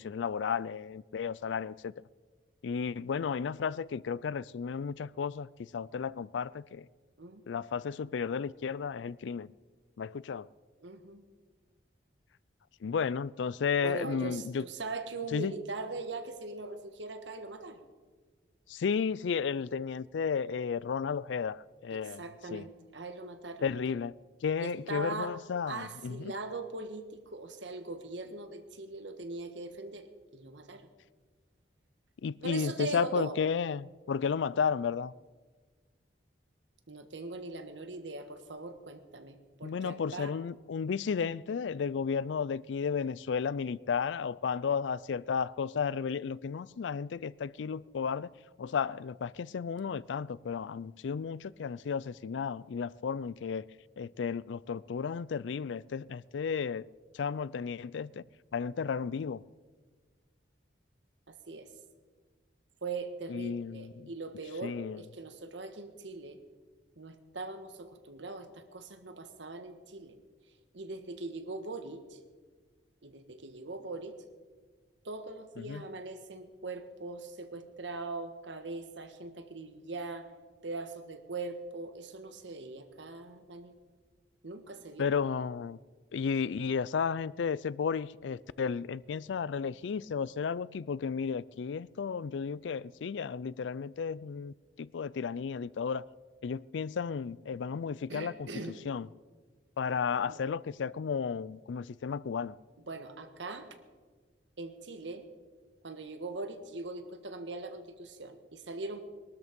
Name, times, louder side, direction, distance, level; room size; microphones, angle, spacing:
voice 1, 0.0-1.9 2.6-6.9 7.5-9.5 10.0-10.5 12.8-14.7 15.3-15.5 18.7-22.2 22.5-22.7 23.6-26.3 32.2-35.1 39.6-48.3 48.6-53.7 54.0-56.8 57.1-58.2 58.5-59.4 63.3-64.1 64.6-65.0 75.6-75.8 85.0-85.8 86.1-96.0 96.4-98.5 98.9-99.1 99.8-102.6, left 6 dB, 85° left, 0.4 m, -33 dB
voice 2, 10.8-11.2 13.8-17.8 21.9-23.7 24.6-25.3 25.7-30.1 30.3-30.9 32.4-33.4 36.9-40.3 61.3-61.7 62.8-66.4 67.0-70.1 70.7-72.2 73.0-74.1 75.0-80.3 80.6-83.7 84.4-85.1 98.1-98.8 100.3-100.4 102.9-103.7 104.6-105.3 105.8-109.0, right 3 dB, 85° right, 1.5 m, -41 dB
22.0 x 12.5 x 5.2 m
head